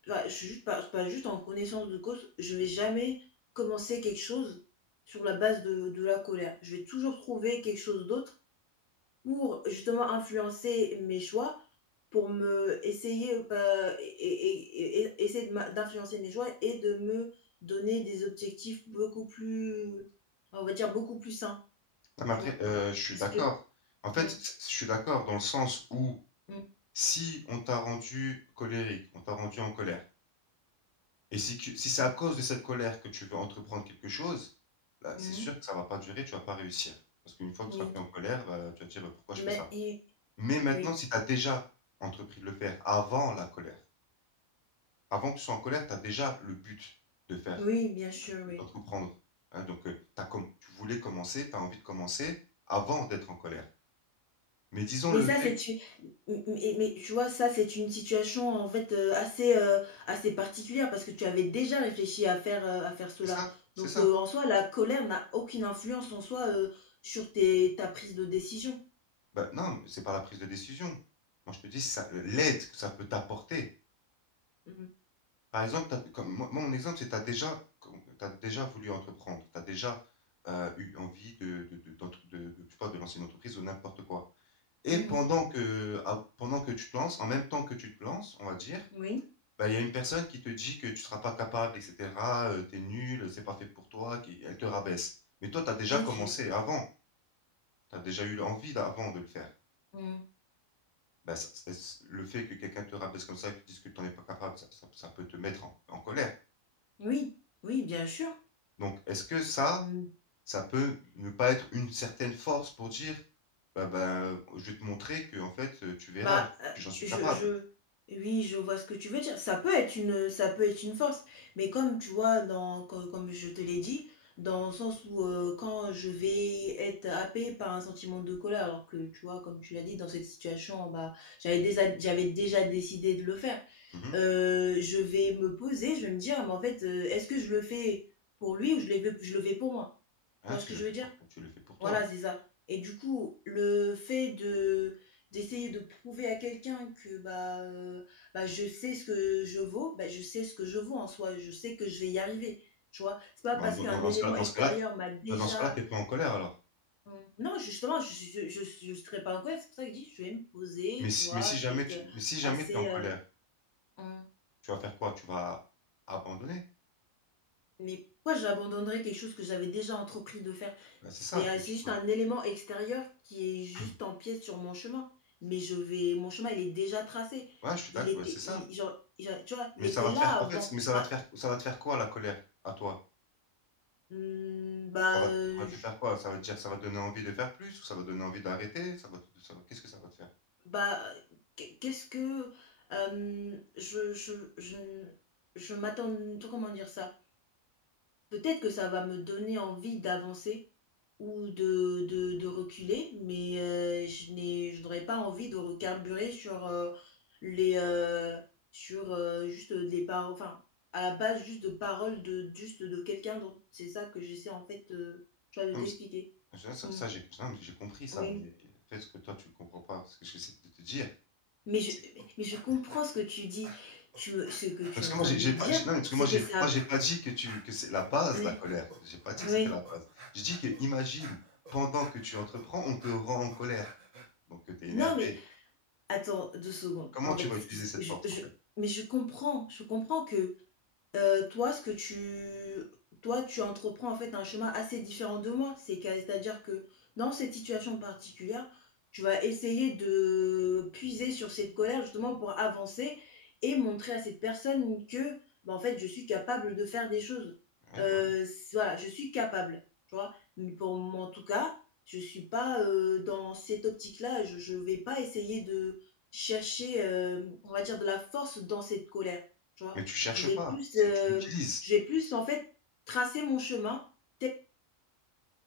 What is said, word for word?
Bah, je suis juste pas pas juste en connaissance de cause, je vais jamais commencer quelque chose sur la base de de la colère. Je vais toujours trouver quelque chose d'autre pour justement influencer mes choix, pour me essayer, heu, et et et et essayer de m'a d'influencer mes choix et de me donner des objectifs beaucoup plus, on va dire beaucoup plus sains, Non mais tu après, vois? heu, je suis Parce que d'accord. En fait, mmh, c je suis d'accord dans le sens où mmh, si on t'a rendu colérique, on t'a rendu en colère et si que si c'est à cause de cette colère que tu veux entreprendre quelque chose, bah, c'est sûr mmh, que ça va pas durer, tu vas pas réussir. Parce qu'une fois que tu seras oui, plus en colère, bah, tu vas te dire: «Bah, pourquoi je fais mais ça?» et Mais maintenant, oui, si tu as déjà entrepris de le faire avant la colère, avant que tu sois en colère, tu as déjà le but de faire, oui, bien sûr, oui. d'entreprendre, hein, donc heu, tu comme tu voulais commencer, tu as envie de commencer avant d'être en colère. Mais disons Mais le ça, fait c'est une m mais mais tu vois, ça, c'est une situation, en fait, heu, assez, heu, assez particulière parce que tu avais déjà réfléchi à faire, heu, à faire c'est cela. ça, c'est Donc, heu, ça. en soi, la colère n'a aucune influence en soi, heu, sur tes ta prise de décision. Bah, non, mais c'est pas la prise de décision. Moi, je te dis ça l'aide que ça peut t'apporter. Mmh mh. Par exemple, tu comme moi moi, mon exemple, c'est tu as déjà com tu as déjà voulu entreprendre, tu as déjà, heu, eu envie de de de d'entre de de je sais pas, de lancer une entreprise ou n'importe quoi et Mmh. pendant que ah, pendant que tu te lances, en même temps que tu te lances, on va dire, Oui. bah, il y a une personne qui te dit que tu seras pas capable et cetera, heu, tu es nul, c'est pas fait pour toi, qui elle te rabaisse. Mais toi, tu as déjà OK. commencé avant, tu as déjà eu l'envie d'avant de le faire. Mmh. Bah, ça ça c le fait que quelqu'un te rabaisse comme ça et te dise que tu en es pas capable, ça ça ça peut te mettre en en colère. Oui, oui, bien sûr. Donc est-ce que ça, Mmh. ça peut ne pas être une certaine force pour dire: «Bah bah, je vais te montrer que en fait, heu, tu verras Bah, que j'en suis heu, je capable». je oui, je vois ce que tu veux dire. Ça peut être une, ça peut être une force, mais comme tu vois, dans co comme je te l'ai dit, dans le sens où, heu, quand je vais être happée par un sentiment de colère, alors que tu vois, comme tu l'as dit, dans cette situation, bah, j'avais déjà j'avais déjà décidé de le faire. Mmh mh. Heu, je vais me poser, je vais me dire: «Mais en fait, heu, est-ce que je le fais pour lui ou je le fais je le fais pour moi?» Tu Ah, vois ce tu que le je veux fais dire? pour tu le fais pour Voilà, toi. c'est ça. Et du coup, le fait de d'essayer de prouver à quelqu'un que, bah, heu, bah, je sais ce que je vaux, bah, je sais ce que je vaux en soi, je sais que je vais y arriver, tu vois? C'est pas Dans parce dans qu'un dans ce cas élément dans ce cas-là extérieur m'a bah, dans ce cas-là, tu déjà es pas en colère alors. mmh, non, justement, je suis je je je serais pas en colère, c'est pour ça que je dis: «Je vais me poser», Mais tu si mais si vois? Je vais jamais être tu mais si jamais tu es assez, en heu colère, mmh, tu vas faire quoi? Tu vas abandonner? mais pourquoi j'abandonnerais quelque chose que j'avais déjà entrepris de faire? Bah, c'est C'est, ça heu, que c'est juste un élément extérieur qui est juste empiète sur mon chemin. Mais je vais mon chemin, il est déjà tracé. ouais, je suis Il d'accord, ouais, était c'est il ça. genre genre, tu vois? Il Mais ça était va te faire là en fait, avant. mais ça va te Ah, faire ça va te faire quoi la colère, à toi? mmh, Ça bah, va ça va heu, te faire quoi? Ça veut dire ça va te donner envie de faire plus ou ça va te donner envie d'arrêter? Ça va te ça va qu'est-ce que ça va te faire? bah, qu'est qu'est-ce que, hem, je je je je m'attends comment dire ça? Peut-être que ça va me donner envie d'avancer ou de de de reculer, mais heu, je n'ai je n'aurais pas envie de recarburer sur, heu, les, heu, sur, heu, juste des paroles, enfin, à la base juste de paroles de juste de quelqu'un d'autre. C'est ça que j'essaie en fait, heu, tu vois, de Non mais c t'expliquer. ça ça Mmh. ça j'ai ça j'ai compris ça, Oui. mais en fait, ce que toi tu ne comprends pas, ce que j'essaie de te dire, Mais je c'est mais mais je comprends ce que tu dis. Tu me ce que tu es parce en que moi train j'ai de j'ai pas dire, j'ai non, parce que moi c'est que j'ai moi ça j'ai pas dit que tu que c'est la base, la oui, colère. J'ai pas dit que c'était la oui. base. J'ai dit que imagine, pendant que tu entreprends, on te rend en colère, donc tu es Non, mais énervé. attends deux secondes. Comment En tu fait, vas c utiliser c cette je force, en je fait? mais je comprends, je comprends que, heu, toi, ce que tu toi, tu entreprends, en fait, un chemin assez différent de moi. C'est qu'à c'est-à-dire que dans cette situation particulière, tu vas essayer de puiser sur cette colère justement pour avancer et montrer à cette personne que, bah, en fait, je suis capable de faire des choses. Ouais, bah, oui. Heu, c voilà, je suis capable, tu vois? Mais pour moi, en tout cas, je suis pas, heu, dans cette optique-là. Je je vais pas essayer de chercher, hem, on va dire de la force dans cette colère, tu vois? Mais tu Je cherches vais pas, plus, c'est tu heu, je l'utilises. vais plus en fait tracer mon chemin, peut-être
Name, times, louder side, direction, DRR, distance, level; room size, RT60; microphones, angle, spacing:
voice 1, 0.1-3.2 3.6-4.6 5.1-8.3 9.2-11.6 12.1-17.3 17.6-20.0 20.5-21.6 22.4-22.5 23.1-23.2 24.2-24.3 26.5-26.6 32.0-32.1 35.2-35.5 37.7-37.9 39.4-39.9 40.7-40.9 47.6-48.7 55.1-55.7 56.0-63.4 63.8-68.8 74.7-74.9 84.9-85.2 88.9-89.2 95.9-96.3 99.9-100.2 107.0-107.3 107.6-108.3 109.8-110.0 116.2-116.7 117.0-117.6 118.1-124.0 124.4-138.0 138.4-139.9 140.5-141.1 141.8-142.4 142.7-144.9 145.3-152.6 152.9-155.7 157.1-161.6 161.9-162.0 162.4-163.1 164.0-164.2 167.8-168.0 168.3-170.9 171.3-175.1 175.4-177.5 177.9-178.9 179.2-180.7 180.9-181.0 184.1-185.8 190.7-191.2 191.6-195.1 195.6-197.1 198.3-200.6 201.2-207.1 207.4-208.4 208.7-210.6 210.9-215.2 215.5-216.2 216.8-217.0 218.1-218.4 221.7-225.8 226.2-226.7 228.3-228.5 229.4-229.7 234.9-235.4 236.1-237.5 238.0-238.4 238.8-240.5 241.1-242.8 243.2-246.8 247.2-248.7 249.1-255.4 255.6-257.5 258.0-259.8 260.1-261.8 262.1-265.9 266.3-269.4 269.8-270.0 270.3-271.5 271.8-272.7 273.1-274.0 274.4-274.5, left 6 dB, 85° left, 3 dB, 1.1 m, -33 dB
voice 2, 22.2-23.5 24.0-26.2 26.9-29.0 29.3-30.0 31.3-34.5 35.0-36.9 37.4-37.7 37.9-39.7 40.4-41.6 42.0-43.8 45.1-46.9 47.3-47.6 48.9-49.1 49.5-49.9 50.3-52.3 52.7-53.2 53.4-53.6 54.7-55.5 63.2-63.5 63.8-64.1 69.3-71.0 71.5-73.7 75.5-77.6 77.8-79.0 79.3-79.9 80.4-83.7 84.1-84.2 84.8-88.9 89.6-93.5 93.9-95.1 95.5-96.8 97.9-99.5 101.2-104.1 104.4-105.0 105.3-106.3 108.8-109.8 110.5-113.2 113.8-116.4 116.8-117.4 133.9-134.2 140.4-140.8 141.4-141.5 141.8-142.0 153.5-154.7 155.3-156.5 161.0-163.2 164.7-165.6 166.1-166.6 171.0-171.4 173.7-173.9 177.6-178.6 179.8-180.3 180.7-182.4 182.8-182.9 185.1-185.3 185.6-190.1 215.7-215.9 216.5-218.5 218.9-219.3 219.9-220.5 220.8-221.1 223.7-223.8 224.5-224.6 224.9-230.0 230.3-231.4 231.7-233.9 234.5-235.3 237.1-238.2 257.9-258.2 269.9-270.7 271.2-271.8, left 4 dB, 60° left, 3 dB, 1.1 m, -35 dB
sound 1, 222.2-222.6 222.9-223.2 223.6-225.2 225.5-234.3, right 3 dB, 35° right, 0.7 m, -51 dB
3.0 x 2.9 x 2.9 m, 0.31 s
omnidirectional pair, 1.4 m